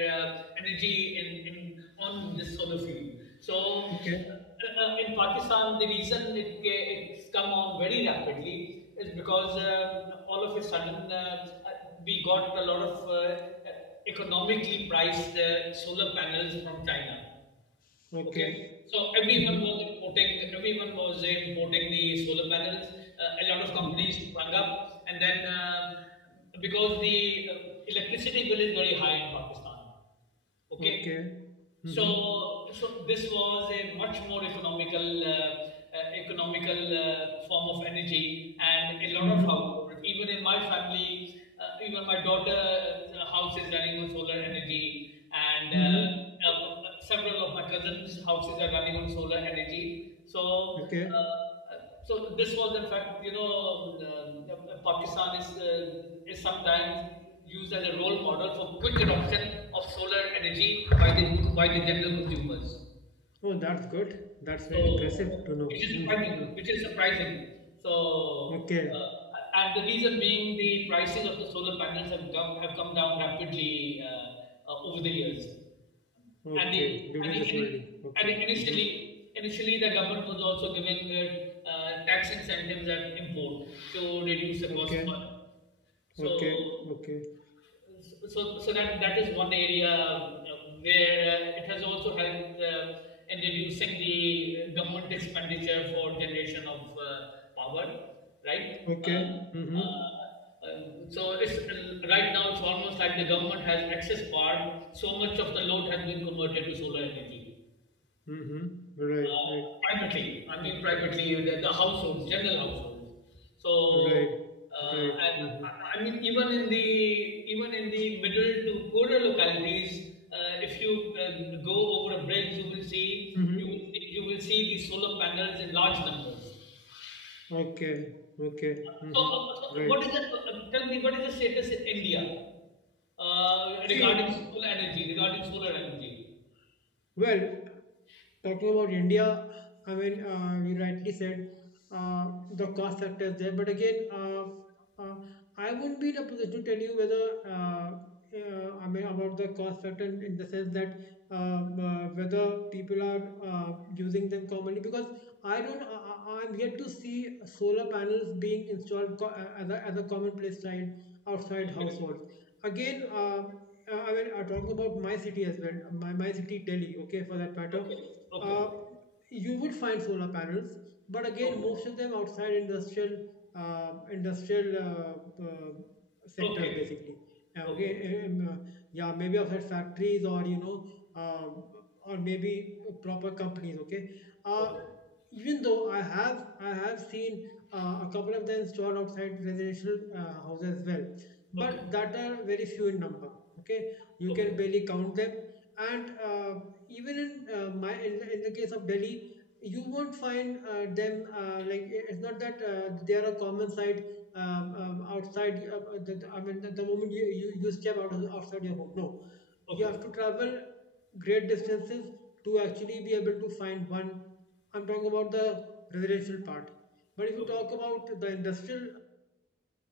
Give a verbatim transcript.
uh, energy in, in on this solar field. So okay. uh, in Pakistan, the reason it, it's come on very rapidly is because uh, all of a sudden uh, we got a lot of uh, economically priced uh, solar panels from China. Okay. okay. So everyone was importing. Everyone was importing the solar panels. Uh, a lot of companies sprung up, and then uh, because the uh, electricity bill is very high in Pakistan. Okay. okay. Mm-hmm. So so this was a much more economical uh, uh, economical uh, form of energy, and a lot of households, even in my family. Uh, even my daughter's uh, house is running on solar energy, and uh, uh, several of my cousins' houses are running on solar energy. So, okay. uh, so this was in fact, you know, uh, Pakistan is uh, is sometimes used as a role model for quick adoption of solar energy by the by the general consumers. Oh, that's good. That's very so, impressive to know. Which is surprising. Which is surprising. So, okay. Uh, And the reason being, the prices of the solar panels have come, have come down rapidly uh, uh, over the years. Okay. And, the, and, the, okay. and initially, initially the government was also giving uh, uh, tax incentives at import to reduce the cost. Okay. So, okay. Okay. So, so that that is one area where uh, it has also helped uh, in reducing the government expenditure for generation of uh, power. Right? Okay. Uh, mm-hmm. uh, uh, so it's uh, right now it's almost like the government has excess power. So much of the load has been converted to solar energy. Mm-hmm. Right. Uh, right. Privately, I mean privately, the, the households, general households. So, right. Uh, right. and mm-hmm. I, I mean even in the even in the middle to poorer localities, uh, if you uh, go over a bridge, you will see mm-hmm. you will, you will see these solar panels in large numbers. Okay. Okay. Mm-hmm. So, so right. what is the, uh, tell me, what is the status in India uh, regarding See, solar energy, regarding solar energy? Well, talking about India, I mean, uh, you rightly said uh, the cost factor is there, but again, uh, uh, I wouldn't be in a position to tell you whether, uh, uh, I mean, about the cost factor in the sense that uh, uh, whether people are uh, using them commonly, because I don't. Uh, I'm yet to see solar panels being installed co as a, as a commonplace sight outside households. Again, uh, I mean, I'm talking about my city as well, my, my city, Delhi, okay, for that matter. Okay. Okay. Uh, you would find solar panels, but again, okay. most of them outside industrial, uh, industrial uh, uh, sectors, okay. basically. Uh, okay, um, uh, yeah, maybe outside factories or, you know, uh, or maybe proper companies, okay. Uh, okay. Even though I have I have seen uh, a couple of them installed outside residential uh, houses as well, but okay. that are very few in number. Okay, you okay. can barely count them, and uh, even in uh, my in, in the case of Delhi, you won't find uh, them uh, like it's not that uh, they are a common sight um, um, outside. Uh, the, I mean, the, the moment you, you you step out of, outside your home, no, okay. you have to travel great distances to actually be able to find one. I'm talking about the residential part. But if you talk about the industrial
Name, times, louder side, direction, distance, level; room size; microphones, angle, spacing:
voice 1, 0.0-1.7 2.0-3.1 3.4-8.6 9.0-13.4 13.6-17.2 18.3-18.5 18.9-24.8 25.1-26.1 26.5-27.6 27.9-29.8 30.8-31.0 31.9-38.3 38.6-41.2 41.6-44.9 45.3-46.1 46.4-49.9 50.3-50.7 51.1-51.4 51.7-51.8 52.1-57.0 57.4-62.8 64.7-65.4 65.7-67.4 67.8-68.5 68.9-69.1 69.3-74.3 74.6-75.5 76.5-76.8 77.2-77.6 78.2-78.9 79.3-81.3 81.6-85.2 86.2-86.7 87.9-92.9 93.3-97.2 97.6-97.9 98.4-98.7 99.0-99.2 99.7-100.2 100.6-104.7 104.9-107.4 109.2-109.5 109.8-113.0 113.6-114.2 114.7-115.3 115.6-120.0 120.3-123.2 123.6-123.8 124.1-127.5 129.1-132.3 133.2-136.1 138.1-138.2 168.3-168.4 171.4-171.5 176.4-176.7 177.6-177.8 191.6-191.7 209.7-209.8, left 3 dB, 85° left, 6.5 m, -30 dB
voice 2, 3.9-4.4 18.1-18.7 19.4-19.6 23.8-24.2 30.8-31.5 31.8-32.3 39.2-39.6 44.4-44.7 45.7-46.1 50.8-51.2 63.4-66.5 68.5-69.1 76.4-78.8 84.7-85.3 86.2-87.3 98.9-99.9 108.3-109.7 110.6-110.8 113.9-114.4 114.8-115.7 118.0-118.1 123.3-123.8 127.5-129.3 129.7-130.0 133.9-134.3 137.2-137.8 138.4-141.5 141.9-144.5 145.0-151.0 151.3-160.9 161.3-162.2 162.6-163.5 163.9-167.9 168.4-169.0 169.3-170.7 171.1-173.2 173.5-175.9 176.2-177.2 177.5-178.6 178.9-180.9 181.1-184.9 185.3-191.1 191.5-195.4 195.8-199.2 199.6-204.0 204.3-209.2 209.7-210.7 211.1-212.1 212.4-214.2 214.7-215.7 215.9-216.7 217.2-219.0, left 2 dB, 50° left, 1.1 m, -33 dB
20.5 x 18.0 x 8.6 m
head